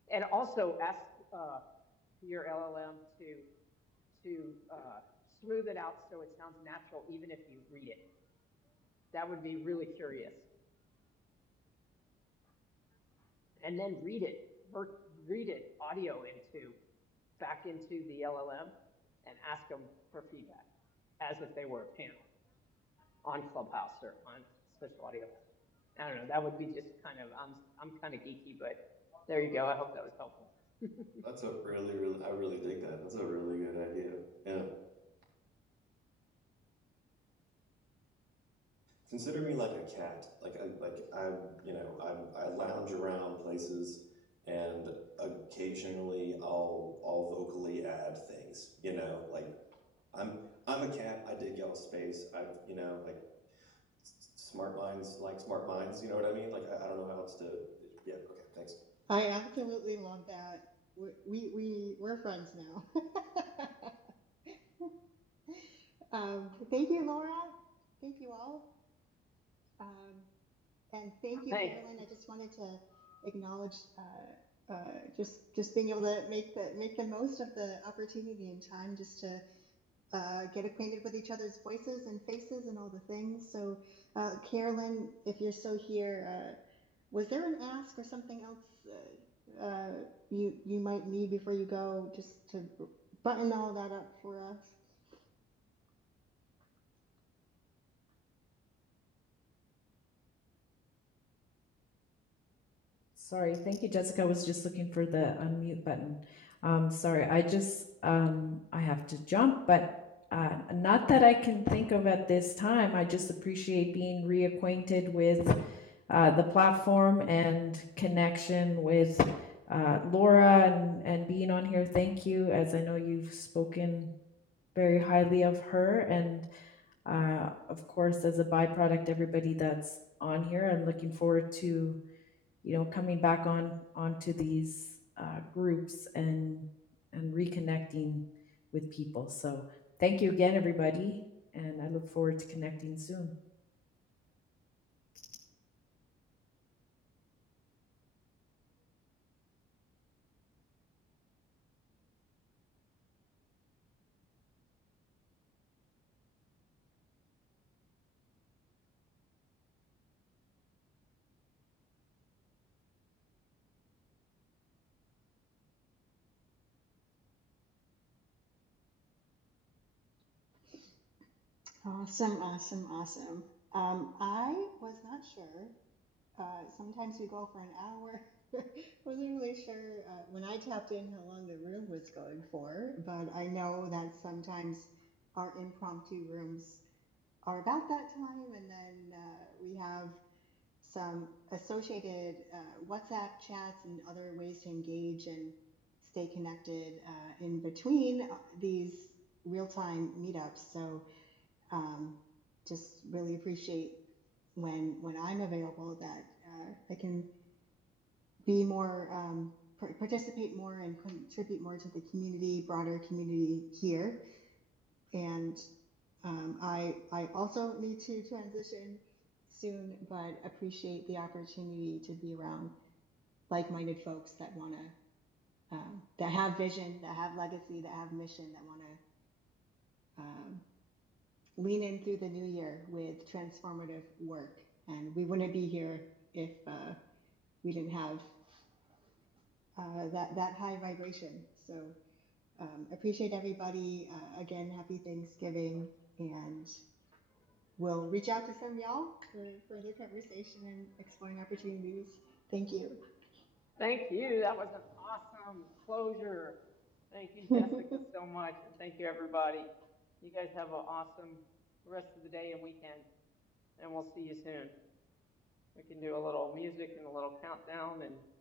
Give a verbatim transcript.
and also ask uh, your L L M to, to uh, smooth it out so it sounds natural even if you read it. That would be really curious. And then read it, read it audio into, back into the L L M and ask them for feedback as if they were a panel on Clubhouse or on Spatial Audio. I don't know, that would be just kind of, I'm, I'm kind of geeky, but there you go. I hope that was helpful. That's a really, really, I really dig that. That's a really good idea. Yeah. Consider me like a cat. Like I, like I, you know, I, I lounge around places, and occasionally I'll, I'll vocally add things. You know, like I'm, I'm a cat. I dig y'all's space. I, you know, like smart minds like smart minds. You know what I mean? Like I, I don't know how else to. Yeah. Okay. Thanks. I absolutely love that. We we, we we're friends now. um, thank you, Laura. Thank you all. Um, and thank you, Thanks. Carolyn. I just wanted to acknowledge uh, uh, just just being able to make the make the most of the opportunity and time just to uh, get acquainted with each other's voices and faces and all the things. So, uh, Carolyn, if you're still here, uh, was there an ask or something else uh, uh, you you might need before you go, just to button all that up for us? Sorry, thank you, Jessica. I was just looking for the unmute button. Um, sorry, I just, um, I have to jump, but uh, not that I can think of at this time. I just appreciate being reacquainted with uh, the platform and connection with uh, Laura and, and being on here. Thank you, as I know you've spoken very highly of her. And uh, of course, as a byproduct, everybody that's on here, I'm looking forward to you know, coming back on onto these uh, groups and and reconnecting with people. So thank you again, everybody, and I look forward to connecting soon. Awesome, awesome, awesome. Um, I was not sure. Uh, sometimes we go for an hour. Wasn't really sure uh, when I tapped in how long the room was going for, but I know that sometimes our impromptu rooms are about that time, and then uh, we have some associated uh, WhatsApp chats and other ways to engage and stay connected uh, in between these real-time meetups. So Um, just really appreciate when when I'm available that uh, I can be more, um, participate more and contribute more to the community, broader community here. And um, I, I also need to transition soon, but appreciate the opportunity to be around like-minded folks that want to, um, that have vision, that have legacy, that have mission, that want to um, lean in through the new year with transformative work. And we wouldn't be here if uh, we didn't have uh, that, that high vibration. So um, appreciate everybody. Uh, again, happy Thanksgiving. And we'll reach out to some of y'all for further conversation and exploring opportunities. Thank you. Thank you. That was an awesome closure. Thank you, Jessica, so much. And thank you, everybody. You guys have an awesome rest of the day and weekend, and we'll see you soon. We can do a little music and a little countdown and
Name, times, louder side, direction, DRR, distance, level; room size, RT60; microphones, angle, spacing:
voice 1, 0.1-0.9 1.3-1.6 2.2-3.4 4.2-5.0 5.4-7.9 9.1-10.3 13.6-14.3 14.7-16.7 17.4-18.7 19.3-19.9 20.1-20.6 21.2-22.2 23.2-24.4 24.8-25.3 26.0-28.7 29.1-30.5 31.1-31.2 71.5-71.7 72.9-73.3 249.7-249.8 251.1-251.2 251.6-251.7 253.8-256.5 257.1-257.7 258.1-259.7 260.2-261.4 261.9-263.0 263.8-264.7 265.9-268.2, left 3 dB, 15° left, 6 dB, 1.2 m, -41 dB
voice 2, 31.2-34.2 34.4-34.7 39.1-44.0 44.4-44.9 45.2-49.5 50.1-50.3 50.7-53.1 53.6-53.8 54.4-58.7, right 1 dB, 60° right, -1 dB, 3.8 m, -40 dB
voice 3, 59.1-60.6 61.0-63.9 64.4-65.0 65.5-67.5 68.0-68.6 69.8-70.2 70.9-72.8 73.2-74.4 74.7-79.7 80.1-86.8 87.1-89.2 89.5-92.9 93.2-94.7 95.1-95.2 170.6-171.0 171.8-173.4 173.7-175.7 176.3-178.2 178.5-185.1 185.3-186.8 187.4-190.2 190.8-195.5 196.1-199.1 199.4-201.4 201.7-202.2 202.7-203.9 204.6-207.3 208.5-209.5 209.8-214.5 215.1-215.7 216.2-219.0 219.5-222.7 223.5-224.9 225.7-229.0 230.2-230.6 231.6-234.5 234.9-236.0 236.3-237.0 237.6-238.7 239.7-241.9 242.6-245.9 246.2-246.8 247.8-252.2 252.5-253.4 255.7-255.9 257.4-258.0, right 3 dB, 25° right, 7 dB, 0.7 m, -40 dB
voice 4, 103.2-109.9 110.3-124.1 124.7-132.0 132.6-136.6 137.1-138.2 138.7-141.2 141.5-143.3, left 5 dB, 40° left, 2 dB, 1.0 m, -30 dB
12.5 x 5.4 x 6.0 m, 0.94 s
cardioid pair, 90°, 20 cm